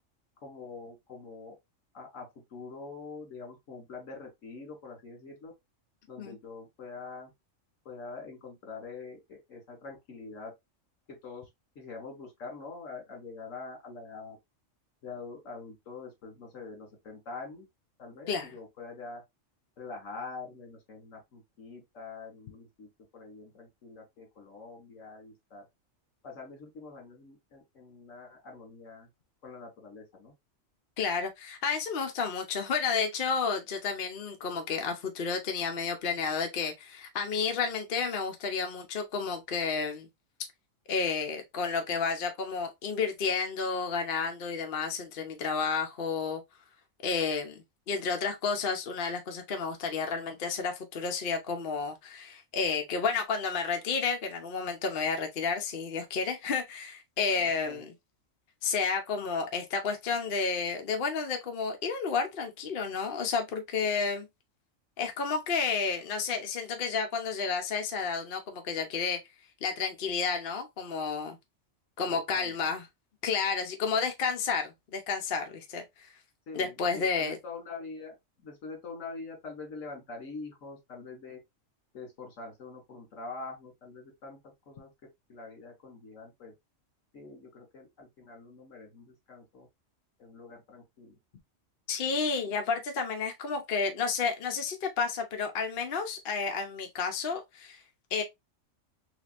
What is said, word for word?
como, como a, a futuro, digamos, como un plan de retiro, por así decirlo, donde mm. yo pueda, pueda encontrar eh, esa tranquilidad que todos quisiéramos buscar, ¿no? Al llegar a, a la edad de adulto, después, no sé, de los setenta años, tal vez, claro. que yo pueda ya relajarme, no sé, en una finquita, en un municipio por ahí bien tranquilo aquí de Colombia, y estar, pasar mis últimos años en, en una armonía con la naturaleza, ¿no? Claro, a eso me gusta mucho. Bueno, de hecho, yo también como que a futuro tenía medio planeado de que a mí realmente me gustaría mucho como que eh, con lo que vaya como invirtiendo, ganando y demás entre mi trabajo eh, y entre otras cosas, una de las cosas que me gustaría realmente hacer a futuro sería como eh, que bueno, cuando me retire, que en algún momento me voy a retirar si Dios quiere, eh, sea como esta cuestión de, de, bueno, de como ir a un lugar tranquilo, ¿no? O sea, porque es como que, no sé, siento que ya cuando llegas a esa edad, ¿no? Como que ya quiere la tranquilidad, ¿no? Como, como calma, claro, así como descansar, descansar, ¿viste? Sí, Después después de de, toda una vida, después de toda una vida, tal vez de levantar hijos, tal vez de, de esforzarse uno por un trabajo, tal vez de tantas cosas que, que la vida conlleva, pues sí, yo creo que al final uno merece un descanso en un lugar tranquilo. Sí, y aparte también es como que, no sé, no sé si te pasa, pero al menos eh, en mi caso, eh,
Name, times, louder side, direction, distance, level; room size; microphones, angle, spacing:
voice 1, 0.4-1.5 1.9-5.5 6.1-7.3 7.8-10.5 11.2-11.5 11.7-14.4 15.0-17.7 18.0-19.2 19.8-25.6 26.2-29.1 29.4-30.3 57.3-57.8 72.0-72.7 76.5-78.1 78.4-81.4 81.9-84.4 84.7-84.9 85.3-86.5 87.1-89.7 90.2-91.2, left 4 dB, 75° left, 1.8 m, -45 dB
voice 2, 31.0-40.1 40.9-46.4 47.0-57.9 58.6-64.3 65.0-69.2 69.6-71.4 72.0-72.9 73.2-76.1 76.5-77.4 91.9-97.8 98.1-98.2, left 5 dB, 50° left, 0.8 m, -31 dB
3.4 x 3.2 x 2.4 m
omnidirectional pair, 1.4 m